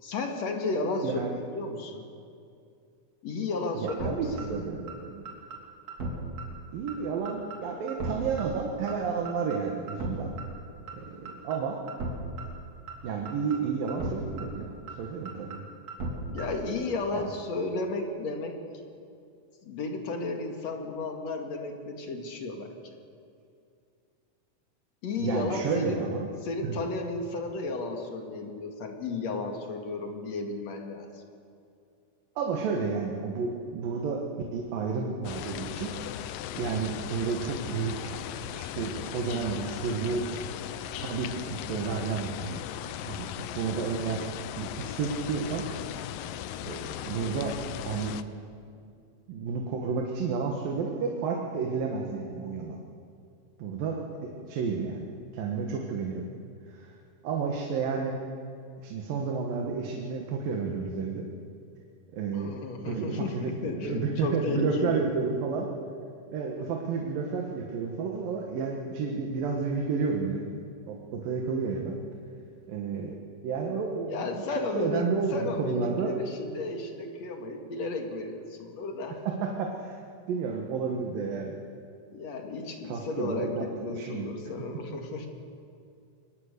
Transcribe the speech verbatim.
Sen sence yalan söyleyebiliyor musun? İyi yalan söyler misin? İyi yalan, ya beni tanıyan adam hemen anlar yani yüzümden. Ee, ama yani iyi, iyi yalan söylüyorum. Söylerim tabii. Ya iyi yalan söylemek demek, beni tanıyan insan bunu anlar demekle çelişiyor belki. İyi yani yalan şöyle senin, seni tanıyan insana da yalan söyleyebiliyor. Sen iyi yalan söylüyorum diyebilmen lazım. Ama şöyle yani bu burada bir ayrım olduğu için yani burada çok büyük işte o dönem istediği bir şeylerden burada eğer istediyorsan burada yani bunu korumak için yalan söylemek ve fark edilemez yani bu yalan. Burada şeyim yani kendime çok güveniyorum. Ama işte yani şimdi son zamanlarda eşimle poker oynuyoruz evde. Eee çok blöfler yapıyorum falan. Evet, ufak tefek blöfler yapıyorum falan ama yani şey, biraz zevk veriyorum. Otaya kalıyor ya. Eee yani o yani sen o önemli sen o konularda şimdi eşine kıyamayıp bilerek veriyorsundur da. Bilmiyorum, olabilir de yani. Yani içgüdüsel olarak yapıyorsundur sanırım.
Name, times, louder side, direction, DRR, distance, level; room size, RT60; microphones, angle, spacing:
voice 1, 0.0-2.1 3.2-4.7 16.3-18.6 19.6-22.7 25.0-26.0 26.4-31.2 62.3-65.0 74.1-79.2 82.1-85.3, left 3 dB, 55° left, 3 dB, 3.0 m, -33 dB
voice 2, 1.0-1.4 3.7-5.2 6.7-10.3 10.9-11.8 13.0-15.6 17.1-17.3 25.2-26.3 26.6-26.8 32.4-34.2 34.5-35.9 36.6-38.2 38.5-40.2 41.0-42.6 43.1-44.2 44.6-45.7 46.6-47.6 47.8-48.2 49.3-52.8 53.6-56.3 56.7-56.9 57.2-58.2 58.8-61.3 62.1-62.5 62.8-63.5 63.8-65.7 66.3-70.6 70.9-72.0 72.7-73.1 73.4-76.2 79.3-80.0 80.3-81.6 82.8-84.3, right 5 dB, 80° right, 1 dB, 3.3 m, -31 dB
sound 1, 3.9-4.1 4.4-4.5 4.9-5.0 5.3-5.6 5.9-6.1 6.4-6.5 6.9-7.0 7.3-7.6 7.9-8.1 8.4-8.5 8.9-9.0 9.3-9.6 9.9-10.1 10.4-10.5 10.9-11.0 11.3-11.6 11.9-12.1 12.4-12.5 12.9-13.0 13.3-13.6 13.9-14.1 14.4-14.5 14.9-15.0 15.3-15.6 15.9-16.1 16.4-16.5, right 2 dB, 50° right, 4.0 m, -35 dB
sound 2, 35.2-48.2, left 12 dB, 80° left, 2.3 m, -38 dB
24.0 x 19.5 x 6.8 m, 2.4 s
omnidirectional pair, 4.0 m